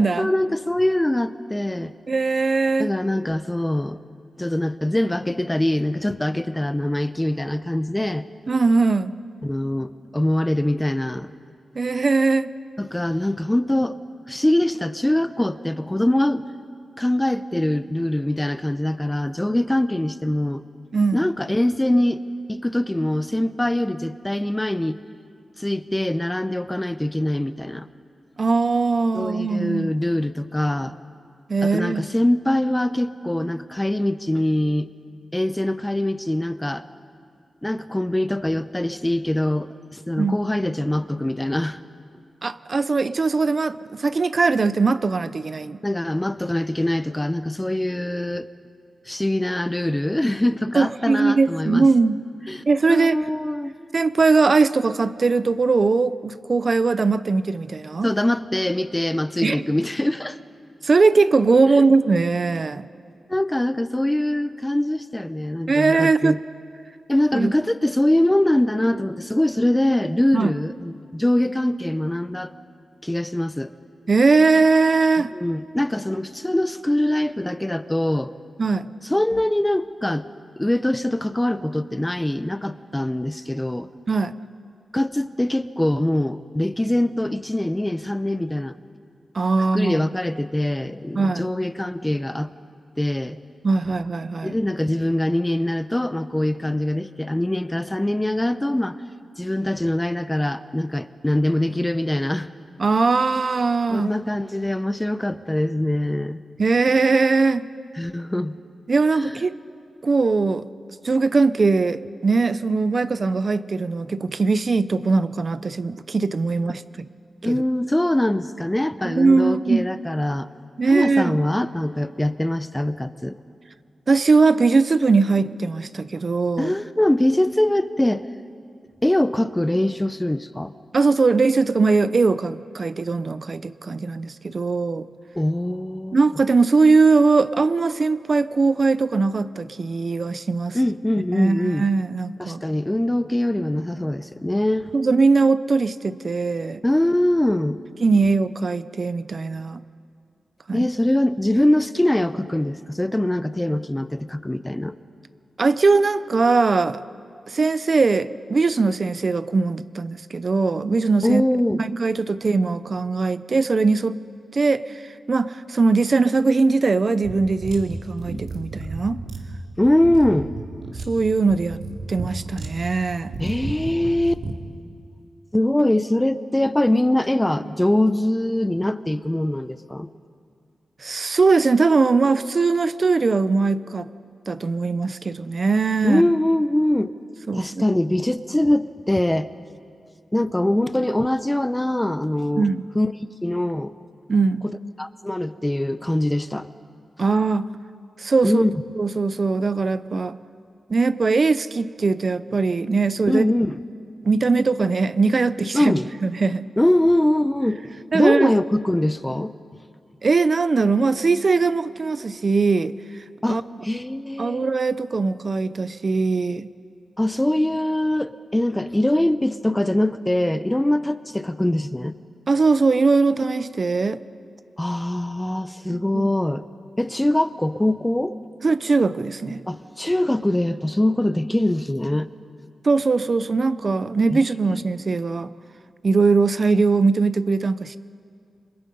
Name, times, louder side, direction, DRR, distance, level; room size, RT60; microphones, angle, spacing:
voice 1, 0.2-1.9 2.8-4.0 4.4-8.3 9.4-11.3 12.8-14.0 14.3-16.4 17.0-20.6 21.1-22.2 22.5-25.0 25.6-27.9 29.1-31.0 31.6-34.9 35.3-36.8 37.6-41.8 45.8-48.5 49.1-51.9 52.5-53.7 58.0-60.4 63.3-66.4 67.1-72.5 73.0-73.7 75.2-78.3 79.0-80.3 80.6-83.9 84.9-88.8 89.7-92.5 93.0-93.4 94.4-99.0 99.4-102.5 103.9-106.4 108.0-108.6 109.2-109.4 117.4-120.5 120.9-123.4 126.6-128.3 129.0-130.7 135.3-136.2 140.7-141.9 142.4-144.9 146.8-147.8 150.7-155.0 161.2-161.8 169.8-170.5 173.4-174.4 175.5-180.1 186.0-187.2 187.5-189.5 190.3-192.7 192.9-193.1 193.4-193.9 194.6-196.7 198.4-198.7 203.3-203.8 205.7-206.1 206.8-207.9 208.1-209.6 213.4-214.7 217.2-222.2 224.8-226.7 227.0-228.3 229.7-232.3 234.3-234.4 234.6-234.8, left 1 dB, 10° left, 13 dB, 0.6 m, -23 dB
voice 2, 2.1-2.9 8.5-9.2 11.8-12.5 20.9-21.2 28.4-29.9 31.5-32.0 40.2-40.4 42.4-45.8 50.7-52.2 52.7-53.2 53.9-58.1 59.4-59.7 60.8-62.8 65.7-66.4 67.3-67.5 70.3-70.5 74.1-75.3 78.6-78.9 84.1-84.3 89.3-90.0 91.2-91.5 93.6-94.5 102.8-104.1 106.6-107.7 108.9-109.6 110.0-110.7 111.0-116.8 117.4-117.6 119.0-119.9 120.8-121.4 124.1-126.7 130.9-135.1 136.1-140.8 141.3-142.6 144.9-146.8 148.0-149.8 150.7-150.8 155.6-157.0 157.5-161.4 161.8-164.2 164.5-169.2 171.1-171.8 172.1-173.3 181.0-184.1 184.5-186.2 187.5-187.6 192.6-192.8 194.3-194.7 197.2-197.7 198.2-198.6 199.0-200.4 200.9-203.4 204.2-205.9 206.2-206.7 208.1-208.5 210.2-212.9 213.5-213.6 214.4-216.7 222.5-224.2 225.9-226.2 228.6-229.6 232.8-235.5 236.0-238.0, right 4 dB, 45° right, 14 dB, 0.6 m, -20 dB
sound 1, 167.2-174.6, right 3 dB, 90° right, 2.4 m, -33 dB
28.0 x 22.0 x 5.4 m, 2.3 s
wide cardioid pair, 125°, 0 cm